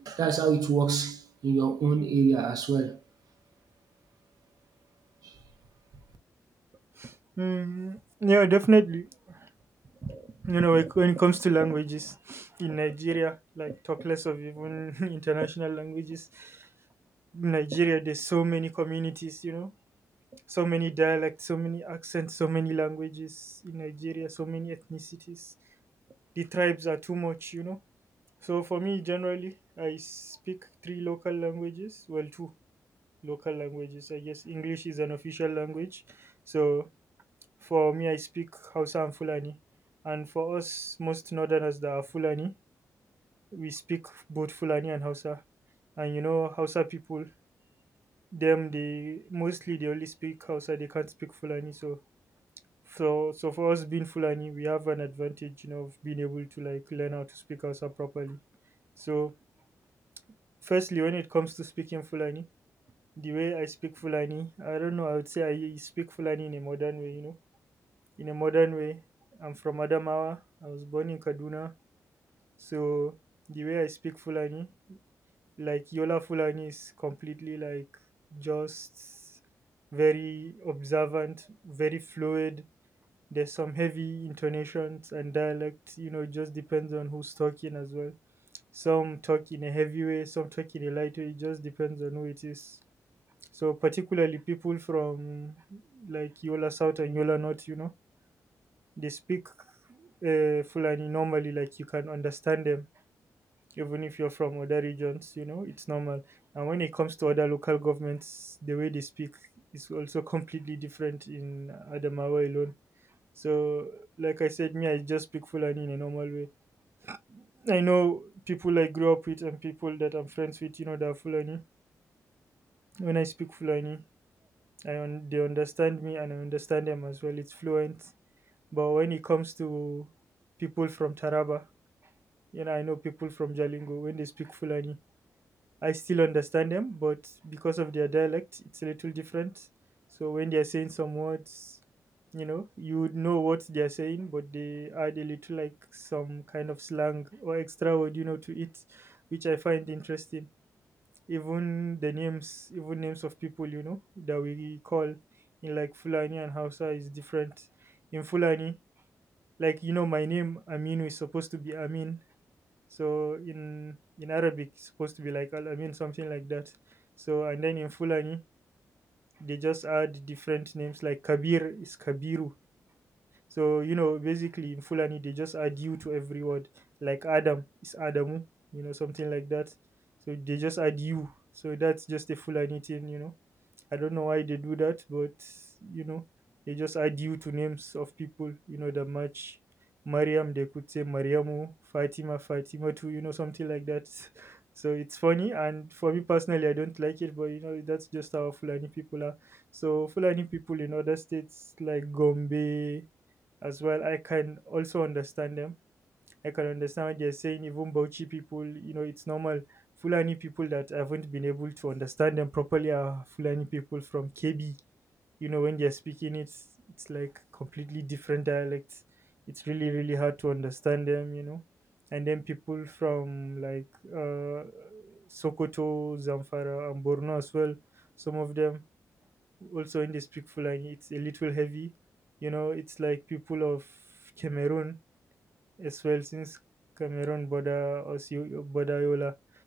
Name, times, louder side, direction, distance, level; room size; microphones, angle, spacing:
voice 1, 0.1-3.0 5.2-5.3, right 6 dB, 80° right, 0.8 m, -26 dB
voice 2, 7.0-9.5 10.0-16.7 17.3-19.7 20.5-25.5 26.4-27.8 28.4-30.6 30.8-32.5 33.2-36.9 37.6-39.6 40.0-42.5 43.5-45.4 46.0-47.3 48.3-51.1 51.4-52.0 52.9-58.4 59.0-59.3 60.6-62.4 63.2-67.3 68.2-69.0 69.4-71.7 72.6-73.1 73.5-74.7 75.6-77.8 78.3-79.1 79.9-82.6 83.3-88.1 88.7-92.8 93.5-97.9 99.0-99.5 100.0-102.8 103.8-106.2 106.5-109.3 109.7-112.7 113.4-116.5 117.0-121.6 123.0-124.0 124.8-127.9 128.7-130.1 130.6-131.6 132.5-135.0 135.8-139.7 140.2-141.8 142.3-150.5 151.3-155.2 155.6-157.7 158.1-158.7 159.6-162.2 163.0-166.6 167.3-168.4 169.4-172.5 173.6-176.6 177.0-178.4 178.7-179.7 180.3-181.3 181.6-183.3 183.9-186.2 186.7-189.6 190.1-199.3 199.7-201.4 201.8-203.0 203.6-205.7 206.4-209.6 210.0-214.7 215.4-216.6 217.1-217.3 217.6-218.8 219.6-221.6 222.1-227.8 228.3-228.8 229.6-231.9 232.4-233.9 234.4-234.9 235.8-236.6 237.0-239.3, right 4 dB, 40° right, 0.5 m, -31 dB
3.8 x 3.0 x 2.4 m
cardioid pair, 70°, 6 cm